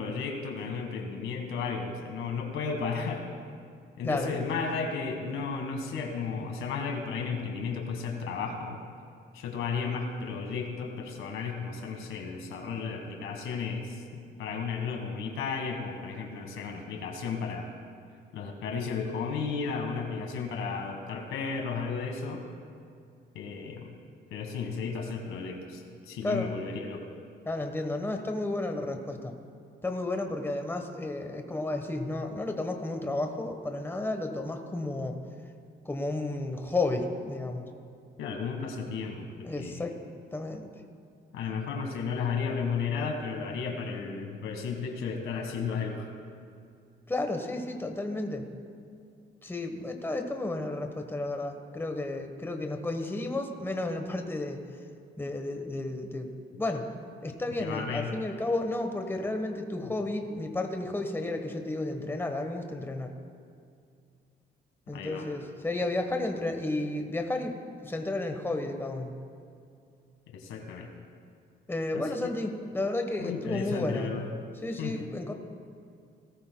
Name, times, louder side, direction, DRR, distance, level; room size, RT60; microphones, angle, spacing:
voice 1, 0.0-3.3 4.0-8.8 9.3-17.7 18.3-22.4 23.3-23.9 24.3-27.0 38.2-39.8 41.3-46.1 57.6-58.1 64.9-65.3 70.3-70.9 71.9-72.1 73.2-74.3 74.8-75.0, left 5 dB, 90° left, 3 dB, 1.6 m, -34 dB
voice 2, 27.4-29.3 29.8-35.2 35.8-37.7 39.4-39.9 40.3-40.7 47.1-48.5 49.4-54.6 55.2-56.3 56.6-56.8 57.2-63.1 64.9-67.6 67.8-69.1 71.7-74.1 74.6-75.3, left 2 dB, 10° left, 4 dB, 1.2 m, -32 dB
18.0 x 13.5 x 2.3 m, 2.3 s
cardioid pair, 90°, 20 cm